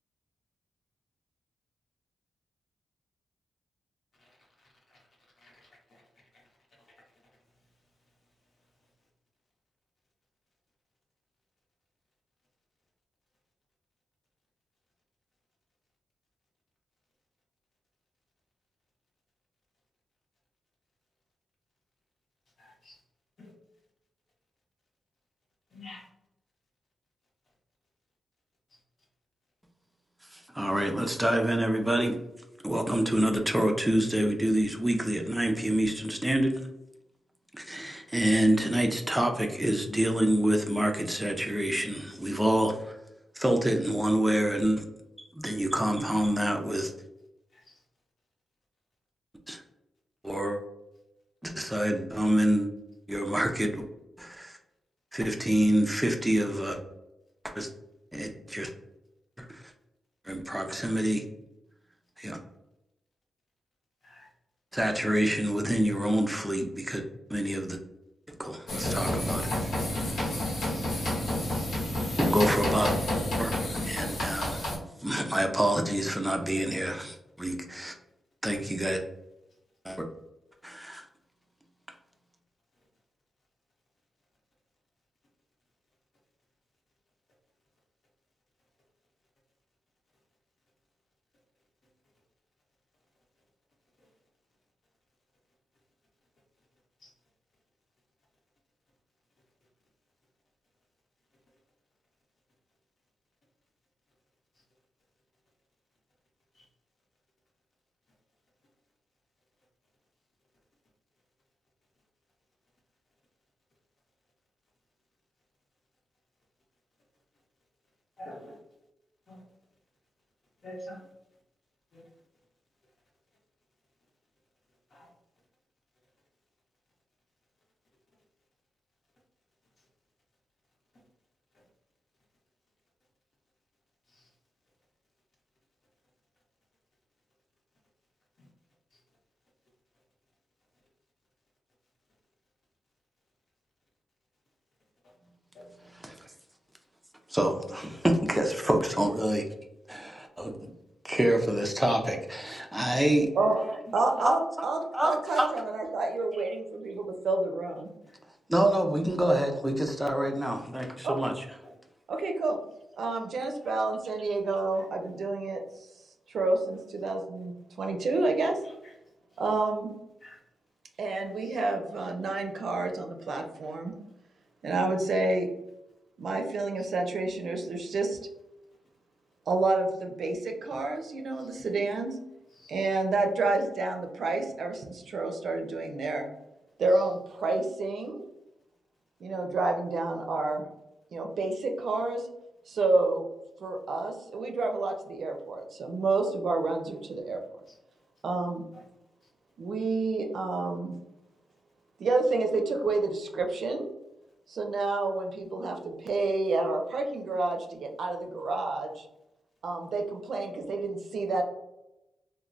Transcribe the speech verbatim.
All right, let's dive in, everybody. Welcome to another Torah Tuesday. We do these weekly at nine p.m. Eastern Standard. And tonight's topic is dealing with market saturation. We've all felt it in one way, and then you compound that with or decide I'm in your market fifteen, fifty of uh, it just in proximity, you know, saturation within your own fleet because many of the cool. Let's talk about it. We'll go for about and uh, my apologies for not being here. We thank you guys. So, I guess folks don't really care for this topic. I Well, I'll, I'll, I'll, I'll touch on it. I thought you were waiting for people to fill the room. no, no, we can go ahead. We can start right now. Thank you so Okay. much. Okay, cool. Um, Janice Bell in San Diego. I've been doing it, Tro, since two thousand twenty-two, I guess. Um, and we have uh, nine cars on the platform. And I would say my feeling of saturation is there's just a lot of the basic cars, you know, the sedans, and that drives down the price ever since Turo started doing their their own pricing, you know, driving down our, you know, basic cars. So for us, we drive a lot to the airport, so most of our runs are to the airport. Um, we, um, the other thing is they took away the description. So now when people have to pay at our parking garage to get out of the garage, um, they complain because they didn't see that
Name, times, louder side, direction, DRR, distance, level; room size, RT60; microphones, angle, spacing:
voice 1, 22.6-23.0 23.4-23.5 25.7-26.1 47.6-47.7 64.0-64.3 68.4-68.5 97.0-97.1 118.2-118.6 119.3-119.4 120.6-121.0 121.9-122.0 124.9-125.1 145.5-145.6 151.9-152.0 161.6-161.7 170.2-170.4 171.2-171.6 181.4-181.5 182.6-182.7 198.7-198.8, left 1 dB, 60° left, -2 dB, 1.0 m, -46 dB
voice 2, 30.3-32.2 32.6-36.6 37.5-43.0 43.3-44.8 45.2-46.9 49.5-49.6 50.2-50.6 51.4-52.7 53.1-53.8 54.2-54.6 55.1-56.8 57.5-57.7 58.1-58.7 59.4-59.6 60.2-61.3 62.2-62.4 64.7-67.0 67.3-67.8 68.4-69.5 72.2-72.9 73.4-74.6 75.0-77.9 78.4-79.0 79.8-80.1 80.6-81.0 145.8-146.3 147.3-149.5 149.9-150.7 151.0-153.3 153.6-153.8 154.2-154.7 154.9-155.5 158.5-161.5, right 1 dB, 10° right, 3 dB, 0.4 m, -27 dB
sound 1, 68.7-74.8, left 1 dB, 90° left, 1.0 m, -30 dB
voice 3, 153.9-157.9 161.0-161.2 162.1-162.6 163.0-165.6 166.3-168.6 169.4-169.9 171.0-174.0 174.6-175.5 176.2-178.2 179.5-182.2 182.7-186.3 186.8-188.3 189.2-190.7 191.1-192.3 192.7-193.2 193.6-197.4 198.2-198.7 199.6-201.0 202.0-203.9 204.5-209.1 209.6-211.4, right 3 dB, 75° right, 4 dB, 0.5 m, -29 dB
3.1 x 2.1 x 2.5 m, 0.89 s
cardioid pair, 90°, 0 cm